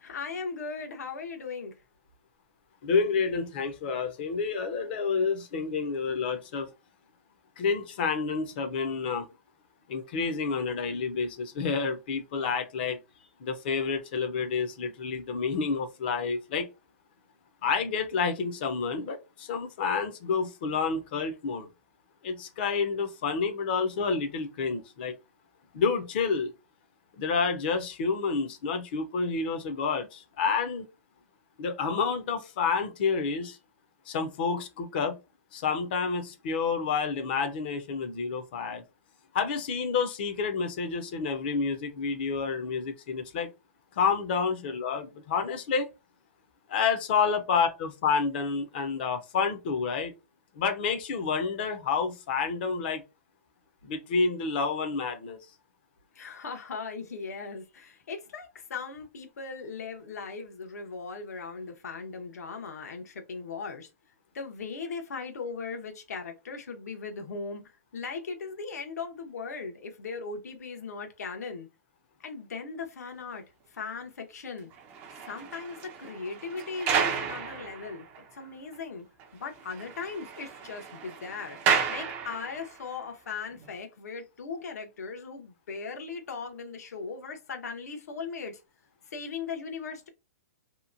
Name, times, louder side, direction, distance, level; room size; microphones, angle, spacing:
voice 1, 0.0-1.8 56.1-63.9 64.3-67.6 67.9-71.7 72.2-73.4 73.7-74.7 75.3-78.1 78.3-79.0 79.3-81.6 81.9-88.6 89.1-90.1, left 5 dB, 85° left, 0.9 m, -38 dB
voice 2, 2.8-6.7 7.6-9.3 9.9-13.0 13.4-16.7 17.6-21.7 22.2-25.1 25.7-26.5 27.1-30.9 31.6-33.6 34.1-35.2 35.5-38.8 39.3-43.5 44.0-45.9 46.7-50.1 50.6-53.0 53.8-55.4, left 5 dB, 40° left, 0.5 m, -29 dB
sound 1, 74.7-78.4 78.7-78.8 79.2-79.3 79.6-82.8 83.5-83.7, right 6 dB, 20° right, 0.4 m, -32 dB
2.8 x 2.2 x 2.4 m
hypercardioid pair, 165°, 8 cm